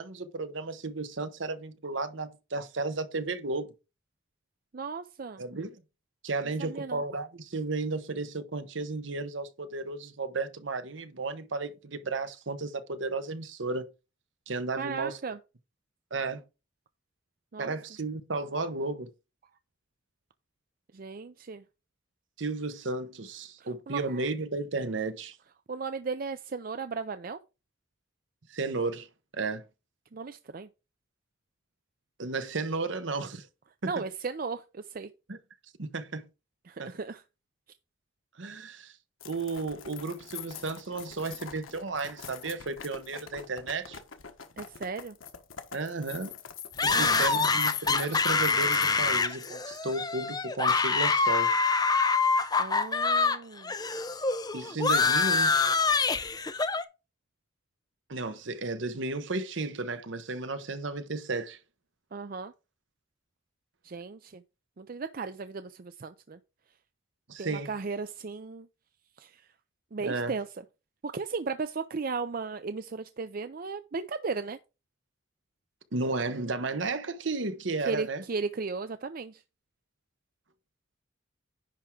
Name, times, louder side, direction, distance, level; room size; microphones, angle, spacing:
voice 1, 0.0-3.7 5.4-5.8 6.2-13.9 14.5-15.2 16.1-16.4 17.6-19.1 22.4-25.4 28.5-29.1 29.3-29.6 32.2-33.5 33.8-34.0 35.3-35.4 35.8-36.2 36.8-37.0 38.4-38.9 39.2-44.0 45.7-46.3 46.8-51.5 54.5-55.6 58.1-61.6 67.3-67.7 70.0-70.3 75.9-78.2, right 3 dB, 70° right, 1.0 m, -33 dB
voice 2, 4.7-5.4 6.6-7.0 14.8-15.4 17.5-17.7 20.9-21.6 23.6-24.2 25.7-27.4 30.1-30.7 33.8-35.1 36.7-37.2 44.6-45.2 46.9-47.2 52.6-53.7 62.1-62.5 63.8-64.4 64.8-66.4 67.4-68.7 69.2-69.4 69.9-70.6 71.0-74.6 77.9-79.4, right 4 dB, 45° right, 0.5 m, -36 dB
sound 1, 39.2-49.8, left 9 dB, 85° left, 1.3 m, -43 dB
sound 2, 46.8-53.4 53.6-56.8, left 4 dB, 20° left, 0.6 m, -26 dB
10.5 x 3.6 x 5.9 m
head